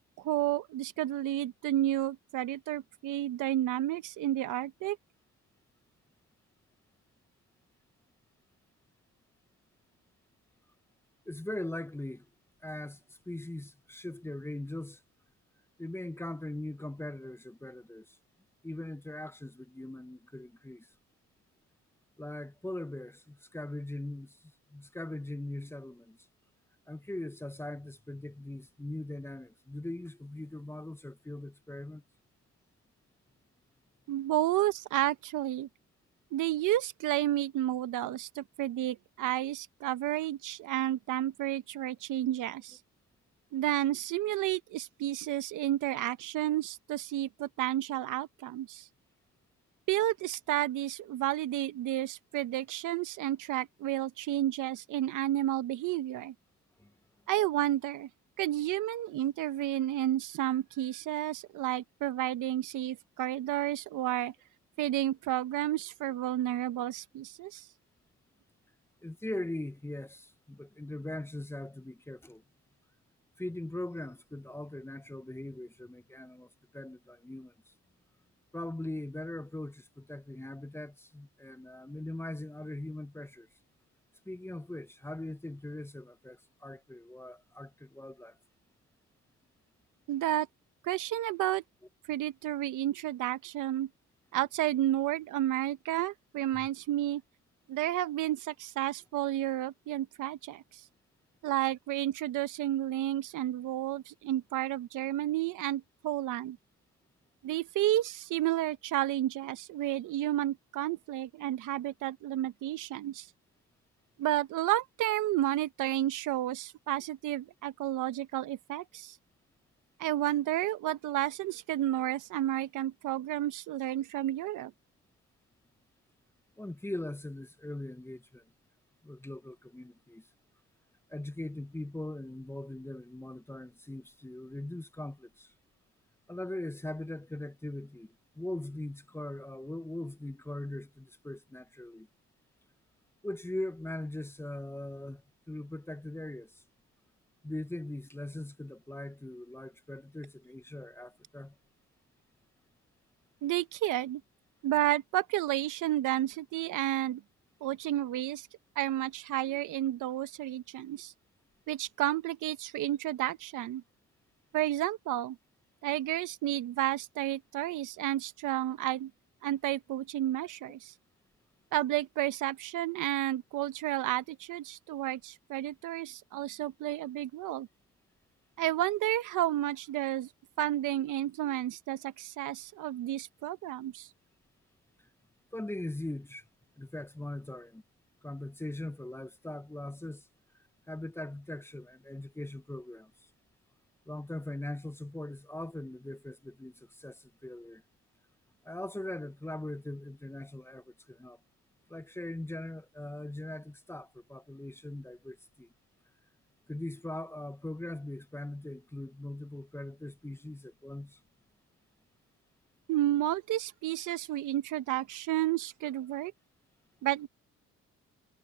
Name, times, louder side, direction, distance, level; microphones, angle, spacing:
voice 1, 0.2-5.0 34.1-35.7 36.3-42.8 43.5-48.9 49.9-56.3 57.3-58.1 58.4-64.3 64.8-67.7 90.1-90.5 90.8-91.6 92.1-93.9 94.3-97.2 97.7-100.6 101.4-106.6 107.4-113.3 114.2-119.2 120.0-124.7 153.4-154.2 154.6-157.2 157.6-158.5 158.7-161.1 161.7-163.8 164.5-165.4 165.8-169.1 169.4-170.9 171.7-177.7 178.6-180.3 180.6-184.1 212.9-216.3 217.0-217.3, right 14 dB, 85° right, 1.2 m, -31 dB
voice 2, 11.3-12.3 12.6-15.0 15.8-18.2 18.6-20.9 22.2-26.2 26.9-32.0 38.0-38.1 56.8-56.9 69.0-72.4 73.4-77.7 78.5-83.5 84.2-88.4 96.5-96.7 126.6-128.5 129.0-130.3 131.1-135.5 136.3-142.1 143.2-146.6 147.4-151.5 185.5-186.5 186.8-187.8 188.2-190.3 190.9-193.3 194.1-197.8 198.6-201.4 201.9-205.7 206.7-211.2, left 1 dB, 10° left, 0.9 m, -40 dB
cardioid pair, 90°, 30 cm